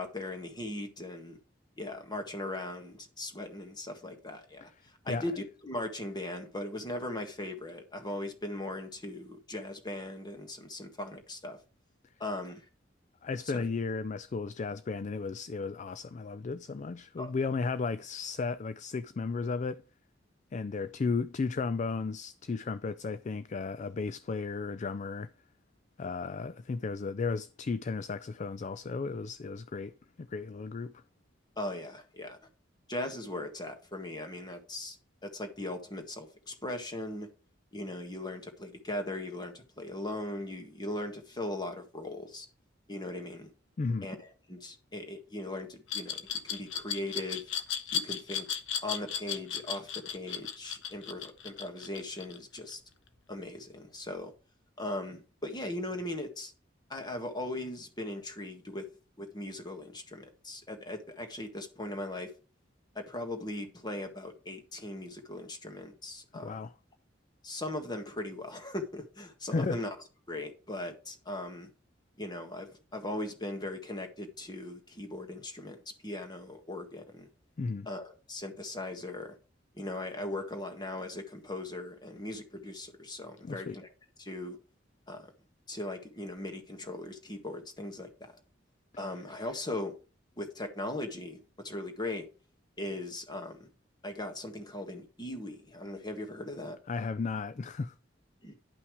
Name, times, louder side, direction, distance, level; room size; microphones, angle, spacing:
voice 1, 0.0-1.4 1.8-4.7 5.0-11.6 12.2-12.7 13.5-13.7 17.2-17.3 31.6-32.4 32.9-35.0 35.2-37.3 37.7-42.5 42.9-43.5 44.0-47.4 47.9-48.5 48.8-52.8 53.3-54.3 54.8-56.5 56.9-58.9 59.2-62.3 63.0-66.6 67.4-70.0 70.3-71.7 72.2-77.3 77.9-79.4 79.8-83.9 84.2-84.6 85.1-85.3 85.7-88.3 89.0-89.9 90.4-92.3 92.8-93.7 94.0-96.8 98.4-98.5, left 1 dB, 20° left, 1.8 m, -39 dB
voice 2, 13.2-19.8 20.5-25.3 26.0-29.9 30.2-30.9 43.8-44.1 66.3-66.7 69.5-69.8 77.6-77.9 83.4-83.8 96.9-97.9, left 4 dB, 40° left, 0.4 m, -34 dB
Glass, 45.9-52.7, left 8 dB, 80° left, 1.0 m, -35 dB
11.0 x 5.7 x 4.8 m
head